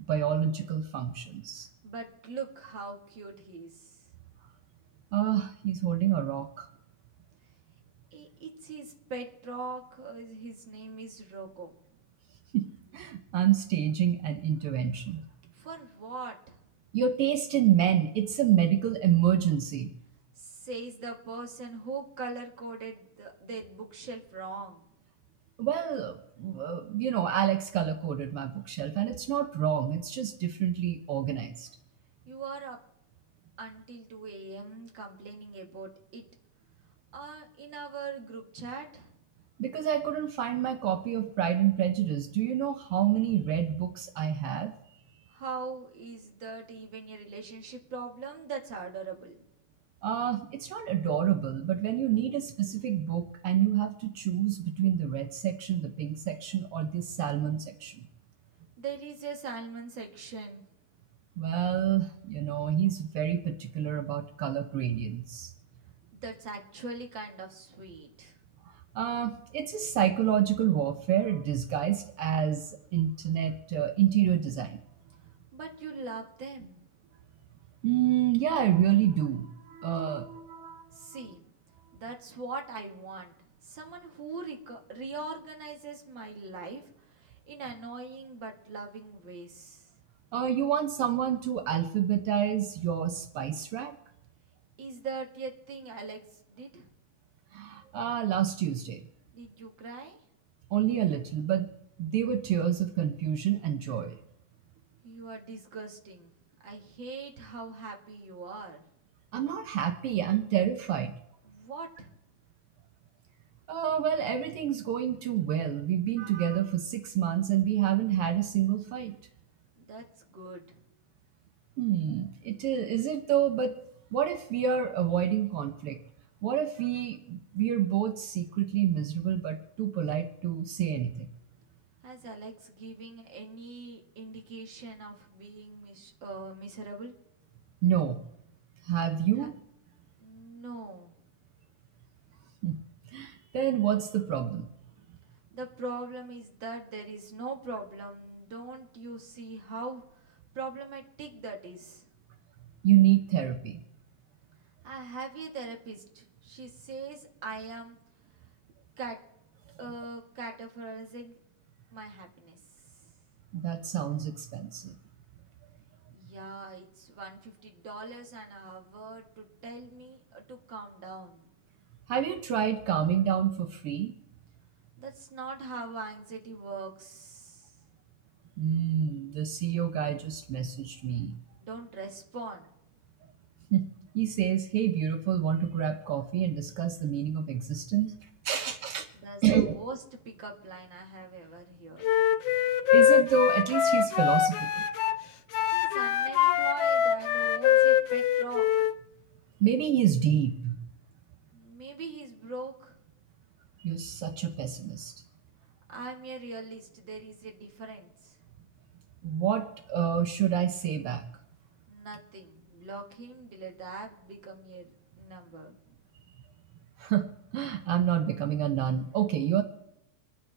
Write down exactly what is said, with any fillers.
biological functions. But look how cute he is. Ah, he's holding a rock. I- It's his pet rock. uh, His name is Rocco. I'm staging an intervention. For what? Your taste in men, it's a medical emergency. Says the person who color coded the, their bookshelf wrong. Well, uh, you know, Alex color coded my bookshelf, and it's not wrong, it's just differently organized. You are up until two a m complaining about it uh, in our group chat. Because I couldn't find my copy of Pride and Prejudice. Do you know how many red books I have? How is that even a relationship problem? That's adorable. Uh, it's not adorable, but when you need a specific book and you have to choose between the red section, the pink section, or this salmon section, There is a Salmon section. well, you know, he's very particular about color gradients. That's actually kind of sweet. Uh, it's a psychological warfare disguised as internet uh, interior design. But you love them. Mm, yeah, I really do. Uh, See, that's what I want. Someone who reco- reorganizes my life in annoying but loving ways. uh, you want someone to alphabetize your spice rack? Is that a thing Alex did? Uh, last Tuesday. Did you cry? Only a little, but they were tears of confusion and joy. You are disgusting. I hate how happy you are. I'm not happy, I'm terrified. What? Uh, well, everything's going too well. We've been together for six months and we haven't had a single fight. That's good. Hmm, it is, is it though? But what if we are avoiding conflict? What if we we are both secretly miserable but too polite to say anything? Has Alex giving any indication of being mis- uh, miserable? No. Have Ha- you? no. Then what's the problem? The problem is that there is no problem. Don't you see how problematic that is? You need therapy. I have a therapist. She says I am cat uh, catastrophizing my happiness. That sounds expensive. Yeah, it's one hundred fifty dollars an hour to tell me uh, to calm down. Have you tried calming down for free? That's not how anxiety works. Hmm, the C E O guy just messaged me. Don't respond. He says, "Hey, beautiful, want to grab coffee and discuss the meaning of existence?" That's the worst pickup line I have ever heard. Is it though? At least he's philosophical. He's unemployed and owns a pet rock. Maybe he's deep. Maybe he's broke. You're such a pessimist. I'm a realist. There is a difference. What uh, should I say back? Nothing. Block him, delete the app, become a number. I'm not becoming a nun. Okay, you're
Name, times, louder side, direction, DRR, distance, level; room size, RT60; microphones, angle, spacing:
voice 1, 0.0-1.7 5.1-6.7 12.5-15.2 16.9-19.9 25.6-31.7 39.6-44.7 50.0-58.0 61.4-65.5 68.7-74.8 77.8-80.8 90.3-94.0 97.5-99.0 100.7-101.7 102.0-104.1 109.3-111.1 113.7-119.2 121.8-123.7 124.1-126.0 126.4-131.3 137.8-138.2 138.8-139.5 142.6-142.8 143.1-144.7 152.8-153.8 163.5-165.0 172.1-174.1 178.6-181.3 183.7-183.9 184.1-188.1 188.4-189.1 189.4-189.7 192.9-194.9 199.6-200.8 203.8-205.1 209.2-211.2 217.0-217.3 217.5-219.6, right 10 dB, 75° right, 6 dB, 1.3 m, -28 dB
voice 2, 1.8-4.0 8.1-11.7 15.5-16.6 20.4-24.9 32.3-32.8 33.6-36.2 37.1-39.1 45.3-49.4 58.8-60.6 66.1-68.4 75.5-76.9 80.9-81.4 81.9-83.3 83.6-89.9 94.8-96.9 99.3-100.2 105.0-106.3 106.6-108.8 111.4-112.1 119.8-120.8 132.0-137.1 139.4-139.5 140.2-141.1 145.5-152.0 154.8-158.0 159.0-159.2 159.8-161.4 161.9-162.6 166.1-171.5 175.0-177.7 181.6-182.7 189.1-192.3 195.7-198.9 201.5-203.0 205.9-208.4 211.9-214.9 215.2-215.8, right 4 dB, 45° right, 2 dB, 1.8 m, -41 dB
Wind instrument woodwind instrument, 192.0-195.2 195.5-198.9, left 10 dB, 85° left, 2.2 m, -24 dB
27.0 x 10.5 x 3.3 m, 0.84 s
omnidirectional pair, 3.6 m